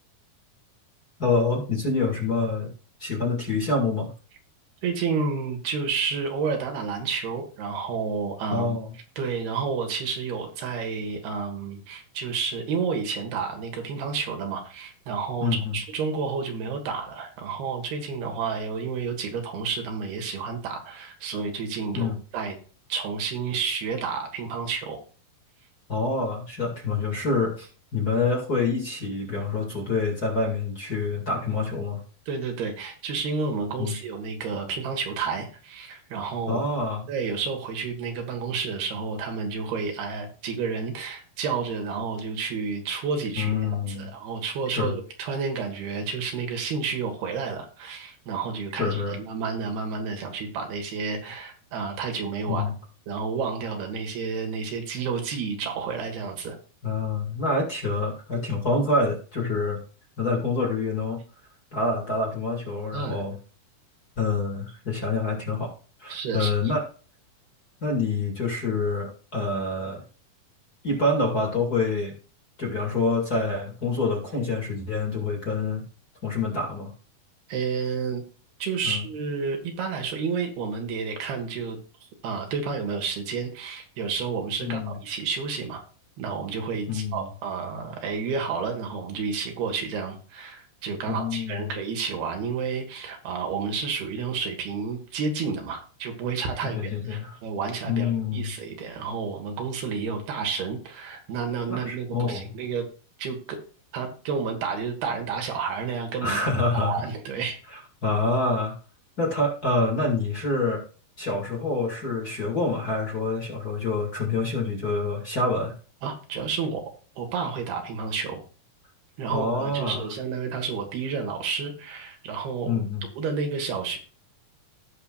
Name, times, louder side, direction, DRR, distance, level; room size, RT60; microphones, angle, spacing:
voice 1, 1.2-2.7 3.0-4.1 8.5-8.9 15.4-15.7 21.9-22.2 25.9-32.0 33.8-34.0 36.5-37.1 43.4-44.1 44.8-45.0 48.8-49.2 52.5-52.7 56.8-59.8 60.2-61.2 61.7-63.4 64.2-65.7 66.0-66.8 67.8-70.0 70.8-72.1 72.6-75.8 76.2-76.9 78.8-79.0 84.6-84.9 86.9-87.2 91.1-91.7 96.7-97.4 97.9-98.5 101.7-102.5 106.2-107.0 108.0-108.8 109.2-110.8 111.2-115.7 119.3-120.1 122.7-123.0, left 3 dB, 30° left, -2 dB, 2.0 m, -26 dB
voice 2, 4.8-8.8 9.2-22.6 22.9-25.0 32.3-36.6 37.1-52.7 53.1-56.6 62.9-63.2 66.1-66.5 77.5-78.2 78.6-85.8 86.2-102.9 103.2-103.6 103.9-107.6 116.0-116.9 117.2-118.4 119.2-122.7 123.2-124.0, right 5 dB, 85° right, 3 dB, 3.8 m, -30 dB
17.5 x 5.9 x 2.5 m, 0.39 s
omnidirectional pair, 4.4 m